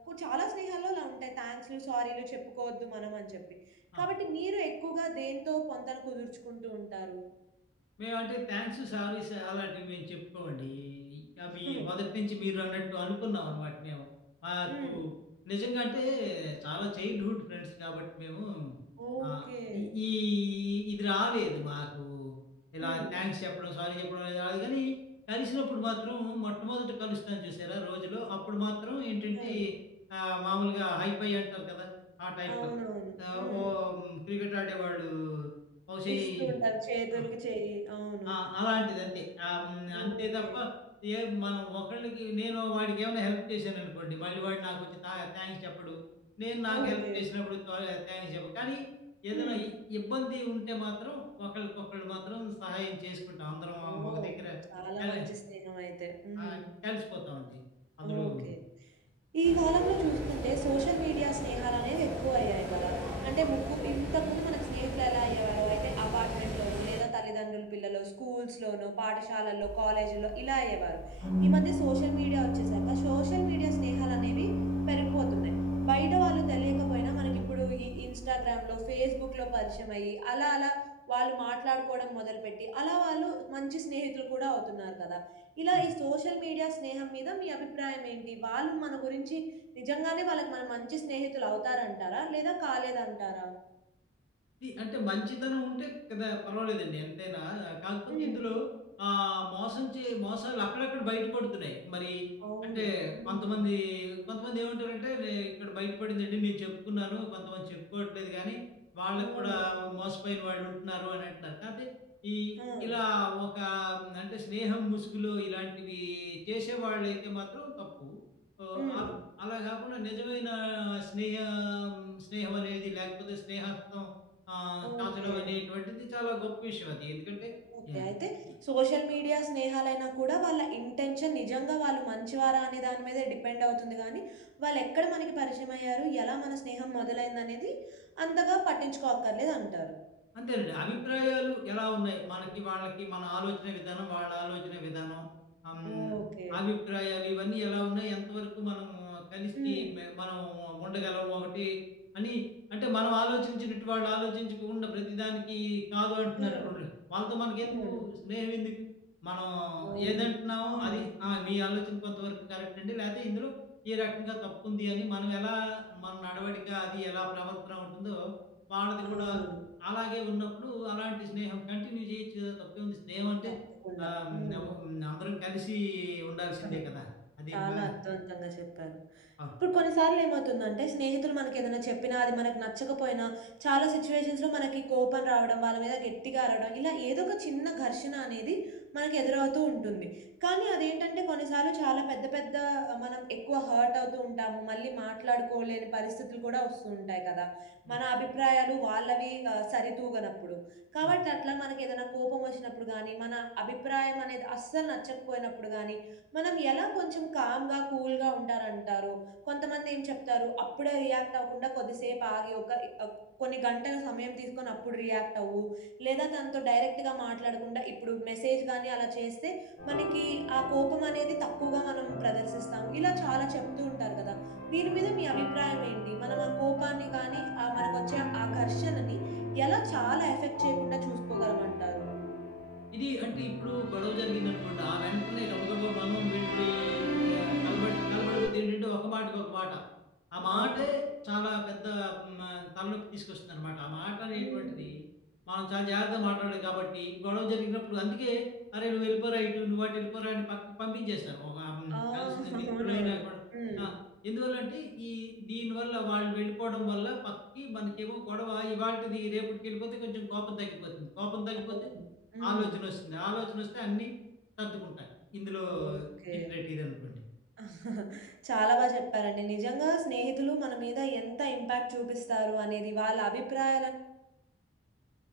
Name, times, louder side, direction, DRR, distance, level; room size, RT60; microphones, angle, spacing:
voice 1, 0.1-3.4 4.0-7.2 11.6-11.9 14.7-15.0 19.0-19.9 22.8-23.2 29.3-29.6 32.5-33.8 36.1-38.3 39.9-40.6 46.7-47.2 49.3-49.7 53.8-54.3 54.7-56.7 58.0-58.6 59.3-71.0 71.4-74.5 74.9-75.5 75.8-80.8 81.1-85.2 85.6-89.4 89.8-93.5 98.1-98.4 102.4-102.9 103.1-103.6 109.2-109.7 112.6-112.9 118.7-119.2 124.8-125.5 127.7-137.8 138.2-139.9 142.5-142.6 145.8-146.6 149.5-150.0 156.4-156.8 157.6-158.0 159.8-160.3 160.6-161.1 169.0-169.6 173.5-173.6 173.8-174.7 176.6-176.8 177.5-179.0 179.6-188.6 188.9-190.1 190.4-197.5 197.9-200.6 200.9-206.0 206.3-209.2 209.5-213.1 213.4-215.7 216.0-219.6 219.8-224.4 224.7-232.1 237.5-237.9 240.5-240.9 244.3-244.9 251.9-253.2 253.5-254.0 261.7-262.0 262.3-262.8 265.7-266.5 267.6-273.9, right 4 dB, 70° right, 6 dB, 0.3 m, -32 dB
voice 2, 8.0-14.1 14.4-15.1 15.5-18.8 19.2-19.5 19.7-22.4 22.7-24.9 25.3-29.7 30.1-31.9 32.2-32.7 33.2-35.5 35.9-36.5 37.1-37.2 38.2-40.7 41.0-46.0 46.4-48.8 49.2-54.6 55.0-55.3 56.4-57.6 58.0-58.5 94.6-98.7 99.0-102.3 102.6-108.6 108.9-111.9 112.2-118.2 118.6-119.1 119.4-124.1 124.5-127.5 127.9-128.1 140.3-145.3 145.6-146.1 146.5-151.8 152.1-152.4 152.7-158.9 159.2-163.5 163.8-168.3 168.7-169.4 169.8-173.5 174.0-177.1 177.4-177.9 179.4-179.5 197.9-198.0 201.0-201.1 232.9-239.8 240.3-245.0 245.5-248.4 248.7-253.4 253.8-253.9 254.2-261.9 262.4-264.1 264.6-265.1 265.3-267.2, left 3 dB, 70° left, 1 dB, 0.3 m, -35 dB
sound 1, 59.4-67.0, equal, 10° right, 0.5 m, -37 dB
Organ, 69.6-79.8, equal, 50° left, 0.8 m, -32 dB
sound 2, 219.8-238.5, left 1 dB, 85° left, 1.1 m, -36 dB
2.3 x 2.2 x 2.4 m, 0.90 s
head